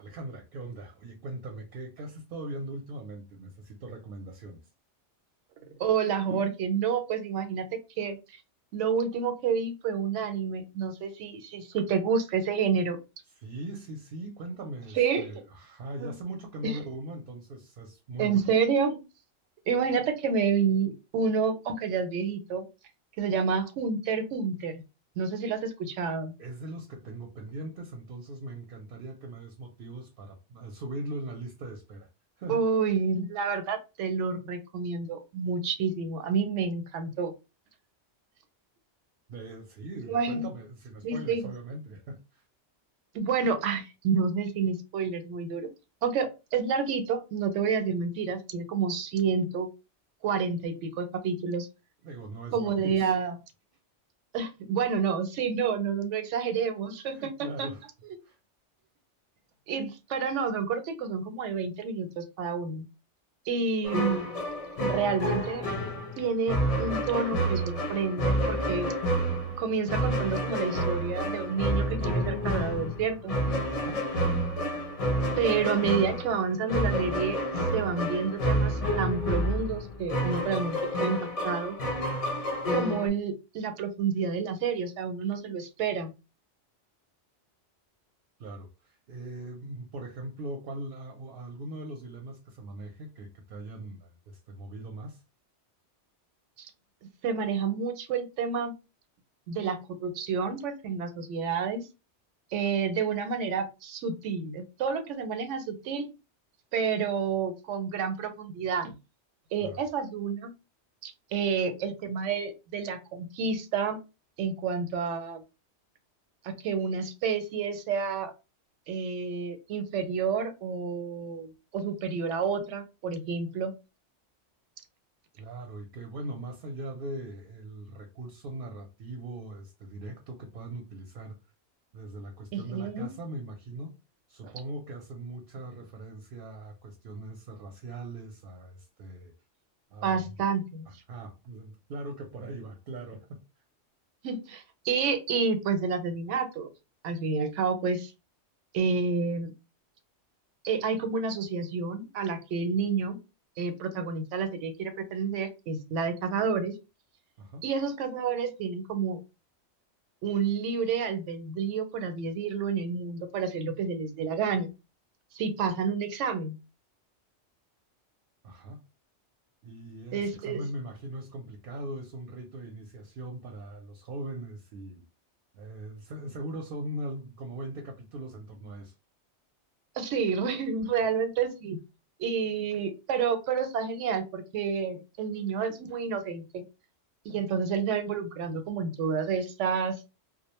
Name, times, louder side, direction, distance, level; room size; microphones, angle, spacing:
voice 1, 0.0-4.6 13.4-18.6 26.4-32.1 32.4-32.6 39.3-42.4 52.0-53.1 57.1-57.9 58.2-58.4 73.7-74.1 88.4-95.2 109.6-109.9 125.3-131.4 131.9-133.9 134.3-139.3 139.9-140.2 140.9-143.4 157.4-157.6 168.4-168.8 169.6-175.1 175.5-178.9, right 1 dB, 60° right, 0.7 m, -40 dB
voice 2, 5.8-8.2 8.7-13.0 15.0-15.3 16.0-16.1 16.6-16.7 18.2-19.0 19.7-22.7 23.2-24.8 25.2-26.3 32.5-37.3 40.1-40.5 41.0-41.5 43.1-45.7 46.0-49.7 50.2-51.7 52.5-53.4 54.3-57.7 59.7-62.8 63.5-64.2 64.8-65.6 66.2-68.9 69.6-73.4 75.4-77.4 77.7-81.8 82.7-86.1 96.6-96.7 97.2-98.7 99.5-101.9 102.5-106.1 106.7-108.9 109.5-110.5 111.0-114.0 114.4-115.4 116.4-118.3 118.9-123.7 132.5-133.1 140.0-140.9 144.2-146.7 147.0-148.1 148.7-149.5 150.6-153.2 153.6-156.8 157.6-159.2 160.2-164.7 165.3-166.6 170.1-170.7 180.0-181.8 182.2-186.6 187.3-190.0, right 5 dB, 85° right, 0.9 m, -29 dB
sound 1, 63.8-83.1, equal, 40° left, 0.6 m, -29 dB
2.4 x 2.0 x 2.9 m
omnidirectional pair, 1.2 m